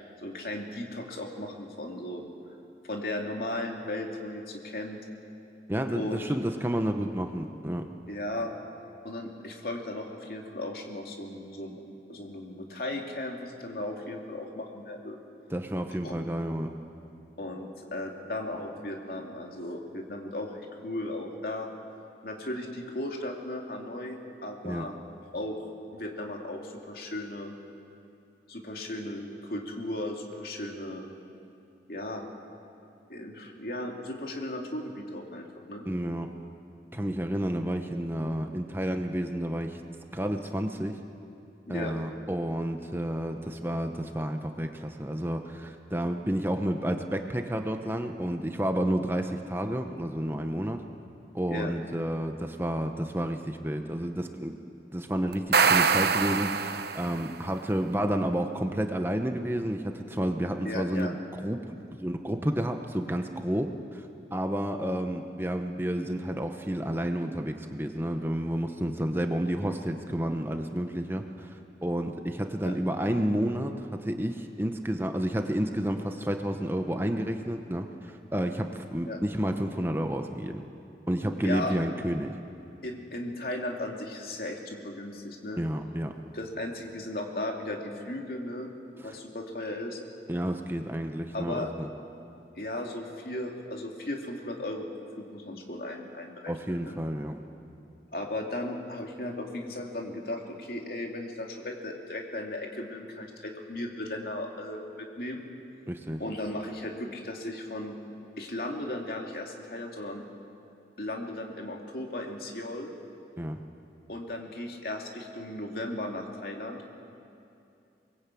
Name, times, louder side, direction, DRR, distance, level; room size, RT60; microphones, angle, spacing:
voice 1, 0.2-2.2 2.8-5.0 5.9-6.3 8.1-8.5 9.0-11.8 12.1-15.2 16.0-16.2 17.4-21.7 22.2-25.0 25.3-25.6 25.9-27.5 28.5-31.1 31.9-32.2 33.1-35.8 41.7-41.9 51.5-51.7 60.6-61.1 72.6-72.8 79.1-79.2 81.4-81.8 82.8-85.6 86.3-88.7 89.0-90.0 91.3-91.7 92.6-94.9 95.3-97.0 98.1-105.4 106.2-108.0 108.4-110.2 111.0-112.9 114.1-116.8, left 1 dB, 55° left, 1 dB, 2.7 m, -36 dB
voice 2, 5.7-7.9 15.5-16.7 24.6-24.8 35.9-36.3 36.9-39.8 40.1-41.0 41.7-50.8 51.3-54.5 54.9-64.1 64.3-80.6 81.1-82.3 85.6-86.1 89.0-89.2 90.3-91.9 96.5-97.4 105.9-106.2 113.4-113.6, equal, 15° right, 5 dB, 1.0 m, -30 dB
sound 1, 55.3-57.3, right 5 dB, 65° right, 0.9 m, -24 dB
23.5 x 20.5 x 8.5 m, 2.6 s
head